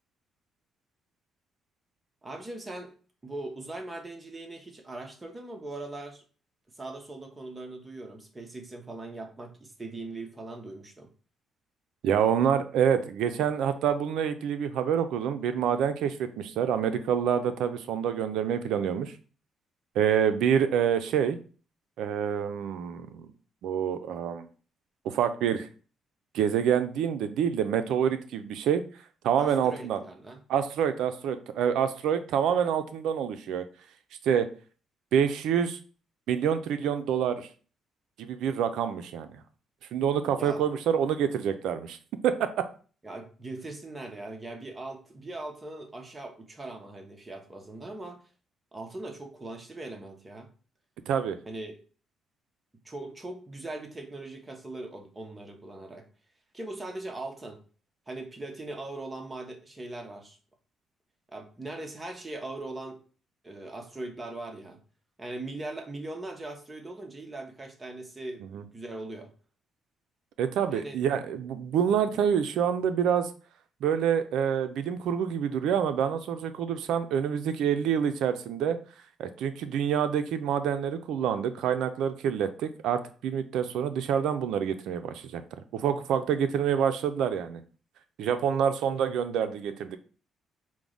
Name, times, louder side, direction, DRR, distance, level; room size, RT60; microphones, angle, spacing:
voice 1, 2.2-2.9 3.2-6.2 6.7-11.1 29.4-30.4 40.4-40.6 43.0-48.2 48.7-50.5 51.5-51.8 52.8-56.0 56.5-57.6 58.1-60.4 61.3-63.0 63.4-64.8 65.2-69.3 70.7-71.0, right 2 dB, 20° right, 4 dB, 0.9 m, -40 dB
voice 2, 12.0-19.1 20.0-21.4 22.0-23.3 23.6-24.5 25.0-25.7 26.3-28.8 29.2-30.0 30.5-33.7 34.2-34.5 35.1-35.8 36.3-37.5 38.2-39.4 39.9-42.0 42.2-42.5 51.1-51.4 68.5-68.6 70.4-73.3 73.8-78.8 79.2-85.4 85.7-87.6 88.2-90.0, right 8 dB, 80° right, 9 dB, 0.4 m, -27 dB
4.6 x 2.1 x 3.8 m, 0.39 s
cardioid pair, 90°, 0 cm